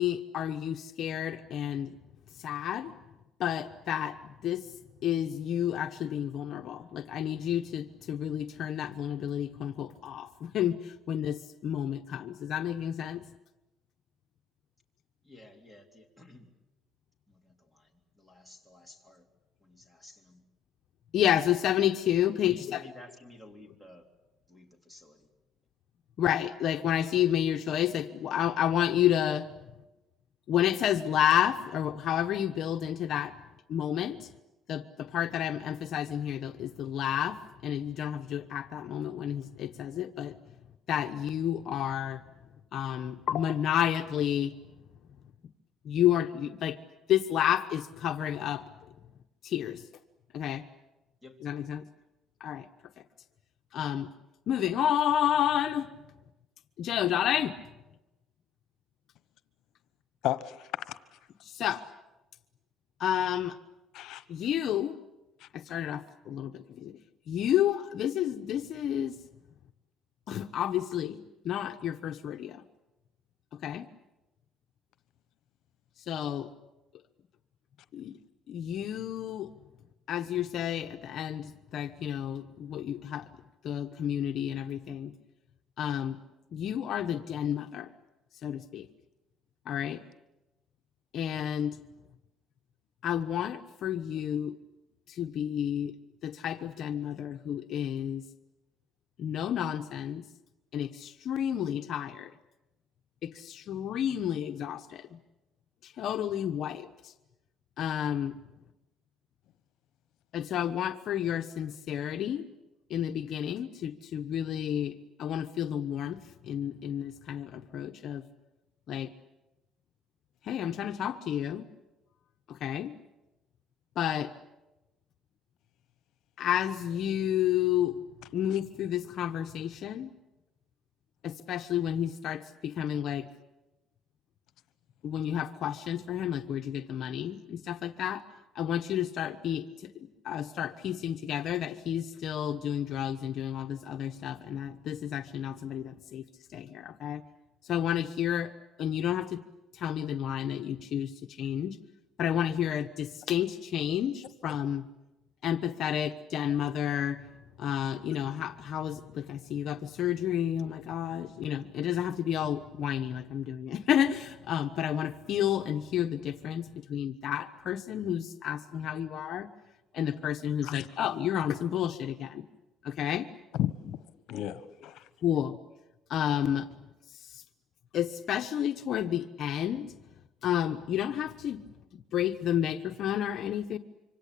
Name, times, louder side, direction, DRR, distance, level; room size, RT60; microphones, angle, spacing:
voice 1, 0.0-2.0 2.3-2.9 3.4-4.2 4.4-4.7 5.0-13.2 21.1-22.8 26.2-29.5 30.5-33.4 33.7-34.3 34.7-40.4 40.9-42.2 42.7-44.5 45.8-46.8 47.1-48.9 49.4-49.9 50.3-50.6 51.4-51.9 52.4-52.7 53.7-54.1 54.5-55.9 56.8-57.6 61.4-61.8 63.0-63.6 64.3-65.0 65.5-66.9 67.3-69.2 70.3-71.2 71.4-72.6 73.6-73.8 76.1-76.5 77.9-78.1 78.5-79.5 80.1-83.3 83.6-85.1 85.8-86.2 86.5-87.9 88.4-88.9 89.6-90.0 91.1-91.8 93.0-94.5 95.1-95.9 96.2-98.2 99.2-100.2 100.7-102.3 103.2-105.2 105.8-107.1 107.8-108.4 110.3-112.5 112.9-116.2 116.4-118.2 118.9-119.1 120.4-121.6 122.5-123.0 124.0-124.3 126.4-128.0 128.3-130.1 131.2-133.3 135.0-138.2 138.5-139.9 140.2-146.2 146.5-147.2 147.6-148.5 148.8-149.4 149.7-151.8 152.2-154.8 155.4-157.3 157.6-169.5 169.9-172.4 172.8-173.3 175.2-175.6 176.1-176.7 177.1-177.4 177.9-179.9 180.4-181.6 181.9-183.8, left 10 dB, 60° left, 6 dB, 1.1 m, -30 dB
voice 2, 15.2-16.5 17.3-19.3 19.6-20.4 22.4-24.1 24.5-25.3 51.2-51.4, left 2 dB, 5° right, 5 dB, 3.5 m, -53 dB
voice 3, 60.2-61.0 63.9-64.2 65.4-65.5 170.6-170.9 173.6-174.0 174.3-175.0, left 13 dB, 80° left, 13 dB, 1.2 m, -33 dB
26.5 x 25.5 x 8.5 m, 1.0 s
cardioid pair, 140°, 0 cm